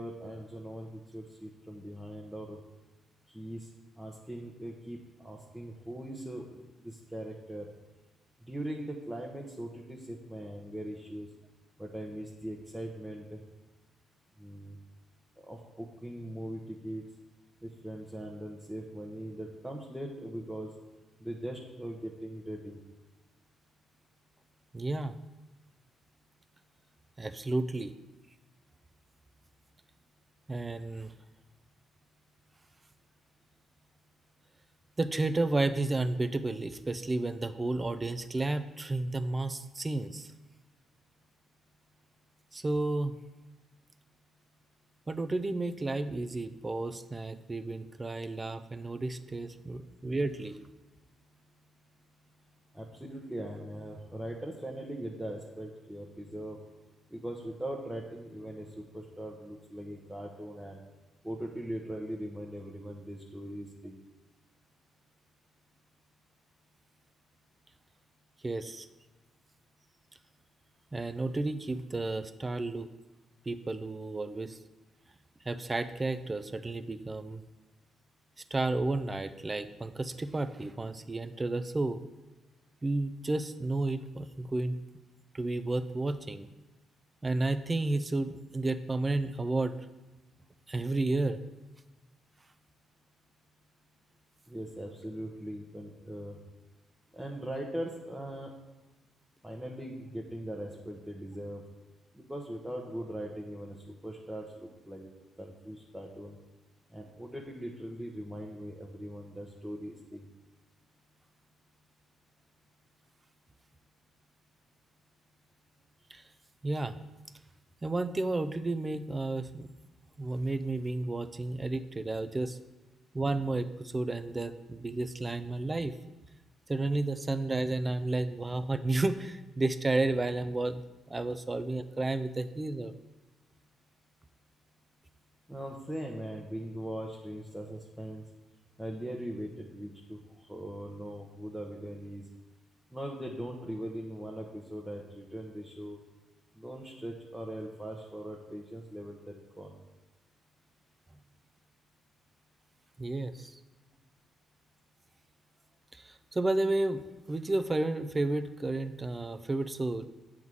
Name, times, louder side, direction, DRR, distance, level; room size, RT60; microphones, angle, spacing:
voice 1, 0.0-2.6 3.3-3.7 4.0-7.7 8.4-11.3 11.8-13.4 14.4-14.8 15.4-17.0 17.6-20.7 21.2-22.8 52.7-56.6 57.1-60.8 61.2-64.0 94.5-96.4 97.1-98.5 99.4-101.6 102.1-105.1 105.4-106.4 106.9-110.3 135.5-138.2 138.8-142.3 142.9-146.0 146.5-149.8, right 1 dB, 5° right, -2 dB, 0.9 m, -40 dB
voice 2, 24.7-25.2 27.2-27.9 30.5-31.1 35.0-40.3 42.5-43.2 45.1-50.6 68.4-68.9 70.9-72.9 73.5-74.6 75.4-77.4 78.5-82.0 82.8-84.8 85.3-86.5 87.2-89.8 90.7-91.4 116.1-116.2 116.6-117.0 117.8-119.7 120.2-122.6 123.1-126.0 126.7-130.8 131.1-132.9 153.0-153.6 155.9-157.0 157.3-160.0, right 2 dB, 20° right, 12 dB, 0.5 m, -32 dB
8.1 x 3.6 x 6.2 m, 1.1 s
cardioid pair, 90°, 0 cm